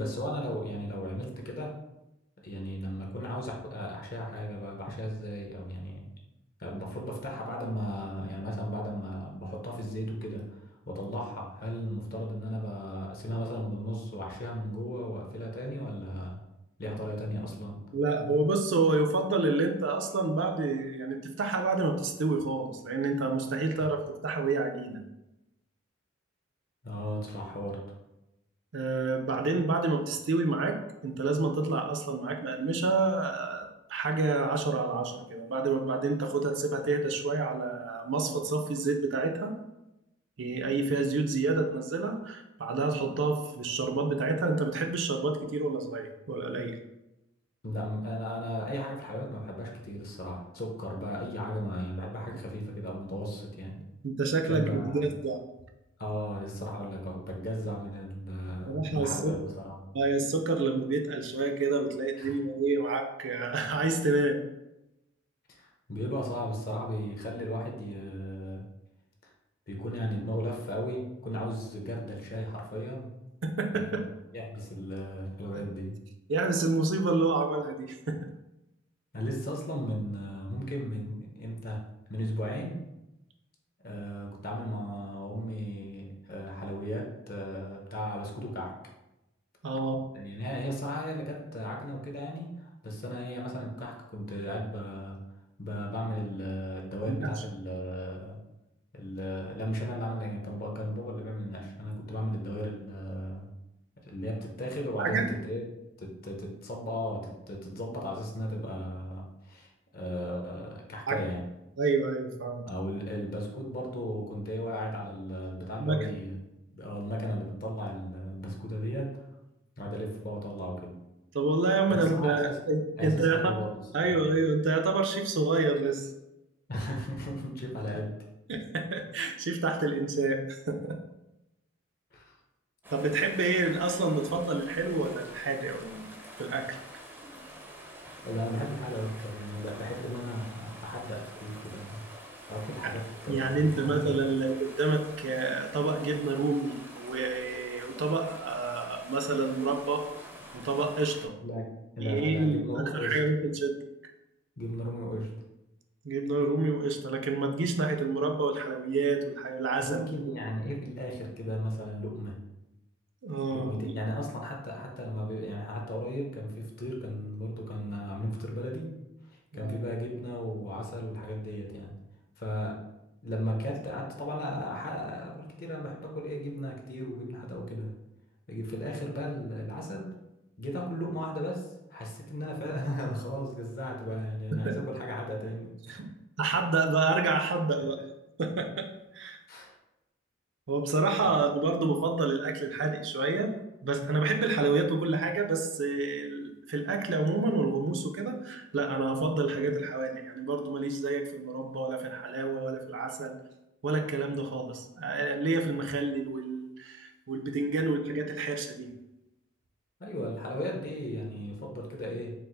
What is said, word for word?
بس هو انا لو يعني لو عملت كده، يعني لما اكون عاوز أح- احشيها حاجه بقى بحشيها ازاي، او يعني المفروض بفتحها بعد ما، يعني مثلا بعد ما بحطها في الزيت وكده واطلعها، هل المفترض ان انا بقسمها مثلا من النص واحشيها من جوه واقفلها تاني، ولا ليها طريقه تانية اصلا؟ لا، هو بص، هو يفضل اللي انت اصلا بعد، يعني بتفتحها بعد ما تستوي خالص، لان انت مستحيل تعرف تفتحها وهي عجينه. اه صح برضه. آه بعدين بعد ما بتستوي معاك، انت لازم تطلع اصلا معاك مقرمشه، آه، حاجه عشرة على عشرة كده. بعد ما بعدين تاخدها تسيبها تهدى شويه على مصفى، تصفي الزيت بتاعتها، إيه، اي فيها زيوت زياده تنزلها. بعدها تحطها في الشربات بتاعتها. انت بتحب الشربات كتير ولا صغير ولا قليل؟ لا انا انا اي حاجه في الحلويات ما بحبهاش كتير الصراحه، سكر بقى اي حاجه، ما يعني بحب حاجه خفيفه كده او متوسط يعني. انت شكلك عشان بقى بتجزع. اه الصراحه اقول لك، أهو بتجزع من ال- من صراحة الحلويات السكر، بصراحه. آه، السكر لما بيتقل شوية كده بتلاقي الدنيا ايه معاك، عايز تنام. بيبقى صعب الصراحه، بيخلي الواحد ي... بيكون يعني دماغه لف قوي، يكون عاوز جردل شاي حرفيا عشان يحبس ال- الحلويات دي. يحبس المصيبة اللي هو عملها دي. انا لسه اصلا من ممكن من امتى، من اسبوعين، آه كنت عامل مع امي آه حلويات آه بتاع بسكوت وكعك. اه، يعني هي هي الصراحه هي اللي كانت عجنه وكده يعني، بس انا هي مثلا الكحك كنت قاعد ب... ب... بعمل ال- الدوائر بتاعت النحش. ال... ال... لا مش انا اللي عامل، يعني كان با... كان بابا اللي بيعمل النقش، انا كنت بعمل الدوائر اللي هي بتتاخد وبعدين عجن. تت ايه تت- تتصب اه تت- تتظبط على اساس انها تبقى آه، كحكايه عجن. يعني. ايوه ايوه فهمت. او ال- البسكوت برضو كنت ايه قاعد على ال- البتاع اللي هو المكن. بي آه، المكنه اللي بتطلع ال- البسكوته ديت، قاعد الف بقى واطلع وكده. طب والله يا عم، ده بس انت، الصراحه احساس انت احساس حلو يعتبر، برضو الصراحه. ايوه ايوه، انت يعتبر شيف صغير لسه. شيف على قد. شيف تحت الانشاء. طب بتحب ايه اصلا؟ بتفضل الحلو ولا الحادق عموما في الاكل؟ لا انا بحب الحلويات اكتر، يعني ب- بحب ان انا احدق في كده، باكل حاجات يعني انت خفيفه مثلا كده. لو قدامك آه، طبق جبنه رومي و- وطبق آه، مثلا مربى وطبق قشطه، لا لا لا، ايه جبنه رومي اكتر حاجه وقشطه. ممكن تشدك؟ جبنه رومي وقشطه. جبنه رومي وقشطه، لكن ما تجيش ناحيه المربى والحلويات والعسل. ممكن يعني ايه في الاخر كده مثلا لقمه، اه. لقمتين يعني. اصلا حتى حتى لما بي يعني حتى قريب كان في فطير، كان برضو كان عاملين فطير بلدي، كان في اه. بقى جبنه وعسل والحاجات ديت يعني. فلما اكلت قعدت طبعا أح- اكل كتير، انا بحب اكل ايه جبنه كتير وجبنه حادقه وكده. في الاخر بقى ال- العسل، جيت اكل لقمه واحده بس حسيت ان انا فعلا انا خلاص جزعت بقى، يعني انا عايز اكل حاجه حادقه تاني. احدق بقى، ارجع احدق بقى. هو بصراحه انا برضو بفضل الاكل الحادق شويه، بس انا بحب الحلويات وكل حاجه، بس آه، في الاكل عموما والغموس وكده، لا انا افضل الحاجات الحوادق. يعني برضو ماليش زيك في المربى ولا في الحلاوه ولا في العسل ولا الكلام ده خالص. آه، ليا في المخلل وال... والبتنجان والحاجات الحرشه دي. ايوه الحلويات دي يعني يفضل كده ايه،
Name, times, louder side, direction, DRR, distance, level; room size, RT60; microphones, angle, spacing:
voice 1, 0.0-1.7 2.4-6.1 6.6-10.6 10.9-16.4 16.8-17.8 23.7-23.8 26.8-27.8 47.6-53.8 54.4-55.0 56.0-59.8 62.2-62.4 65.5-68.6 69.7-73.1 73.7-74.1 74.3-75.9 79.1-81.8 82.1-82.8 83.8-88.7 90.1-95.2 95.6-98.4 98.9-103.5 104.1-105.6 106.0-111.4 112.7-116.4 116.7-119.1 119.8-120.9 121.9-122.6 123.0-123.7 124.0-124.1 126.7-128.2 132.1-132.3 138.2-142.0 142.5-144.1 151.4-151.7 152.0-153.2 154.6-155.3 159.8-162.3 163.5-168.9 169.3-171.9 172.4-172.8 173.2-177.9 178.5-180.1 180.6-186.0 189.5-189.8 210.0-212.3, equal, 50° left, 0 dB, 0.7 m, -36 dB
voice 2, 17.9-24.0 24.2-25.0 28.7-30.8 31.0-39.6 40.4-46.7 54.0-55.4 58.7-59.3 59.9-64.4 73.4-74.0 76.3-78.2 89.6-90.0 97.1-97.3 105.0-105.3 111.1-111.2 111.8-112.6 115.8-116.1 121.3-123.6 123.9-126.1 128.5-131.0 132.9-136.1 136.4-136.8 142.8-142.9 143.3-150.0 150.5-151.3 152.0-153.8 156.0-160.0 163.2-163.9 169.5-169.8 184.5-184.8 185.9-186.0 186.4-188.0 188.4-189.4 190.7-193.5 193.8-203.3 203.8-208.9, right 3 dB, 70° right, 4 dB, 0.5 m, -29 dB
sound 1, 132.8-151.3, equal, 10° right, 0.5 m, -47 dB
4.6 x 2.0 x 3.8 m, 0.92 s
head